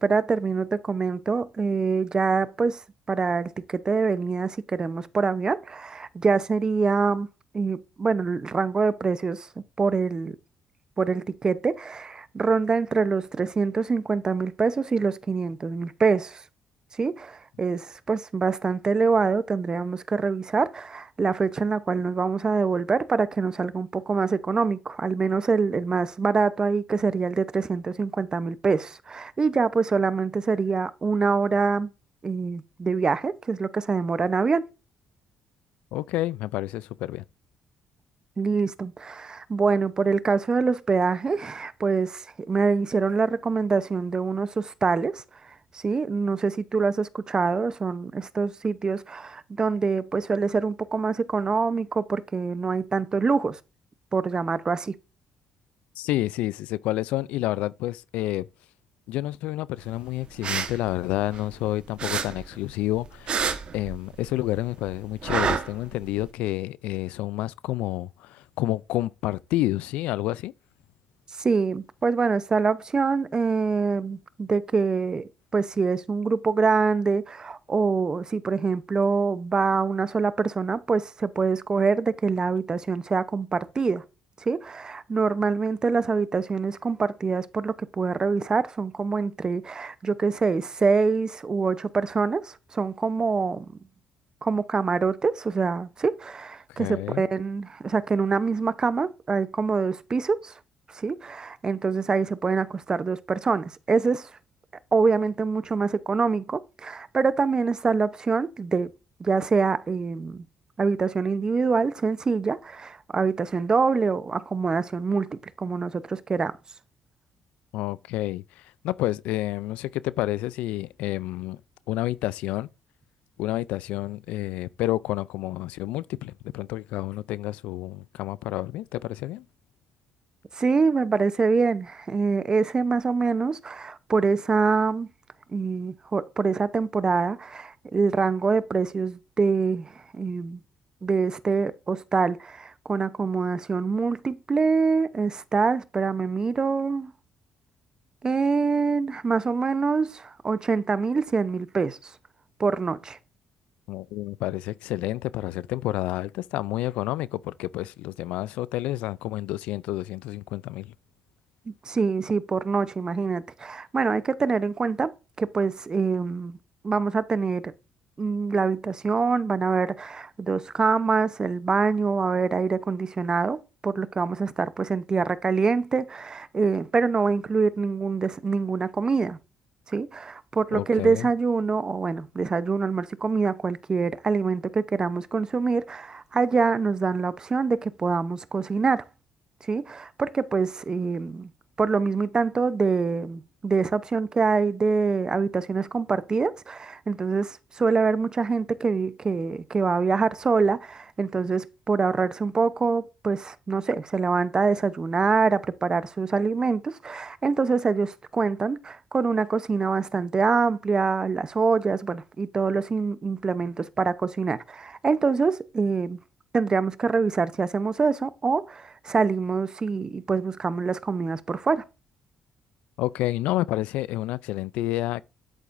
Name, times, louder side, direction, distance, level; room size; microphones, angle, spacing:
voice 1, 0.0-2.8 3.1-7.3 7.5-9.5 9.8-10.4 11.0-16.4 17.0-31.9 32.2-34.7 38.4-53.6 54.1-54.9 71.4-84.0 84.4-93.7 94.4-100.5 100.9-104.3 104.9-108.9 109.2-110.4 110.8-116.5 130.5-135.1 135.5-140.6 141.0-147.1 148.2-152.1 152.6-153.2 161.9-165.1 165.4-166.6 166.8-167.7 168.2-179.4 179.9-189.0 189.7-191.5 191.8-216.2 216.5-221.8, right 4 dB, 35° right, 0.8 m, -25 dB
voice 2, 35.9-37.2 56.0-58.5 59.1-70.5 96.7-97.2 117.7-121.6 121.9-122.7 123.4-129.4 153.9-160.9 180.7-181.3 223.0-225.2, left 15 dB, 85° left, 0.3 m, -29 dB
sound 1, 60.2-61.6 62.0-64.4 64.6-66.2, right 6 dB, 50° right, 1.3 m, -29 dB
9.8 x 8.4 x 2.6 m
supercardioid pair, 75°, 2 cm